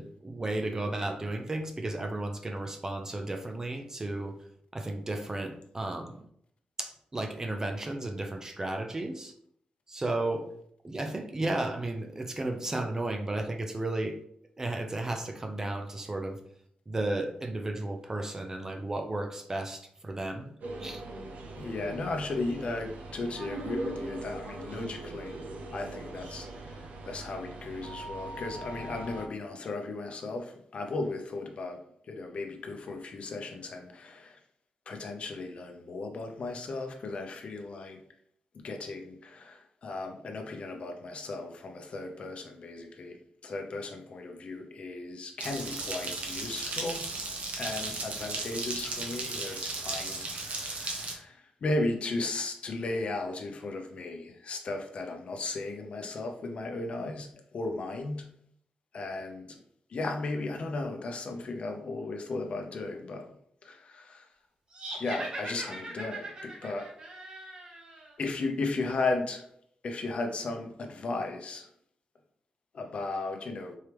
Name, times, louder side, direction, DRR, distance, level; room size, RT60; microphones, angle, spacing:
voice 1, 0.0-4.3 4.7-6.1 6.8-9.3 9.9-10.5 10.8-14.1 14.6-16.4 16.9-20.5 20.8-21.0, right 2 dB, 20° right, 5 dB, 0.5 m, -33 dB
sound 1, 20.6-29.3, right 2 dB, 75° right, 0.6 m, -40 dB
voice 2, 21.6-25.4 25.7-31.8 32.1-34.4 34.9-38.0 38.6-47.1 47.6-58.3 58.9-59.6 59.9-63.3 63.6-64.3 65.0-66.9 68.2-69.4 69.8-71.7 72.7-73.8, left 3 dB, 50° left, 4 dB, 0.7 m, -35 dB
sound 2, 45.4-51.1, right 3 dB, 60° right, 0.9 m, -35 dB
sound 3, 64.7-68.1, right 2 dB, 35° right, 1.1 m, -40 dB
4.6 x 3.4 x 3.0 m, 0.67 s
wide cardioid pair, 140°, 3 cm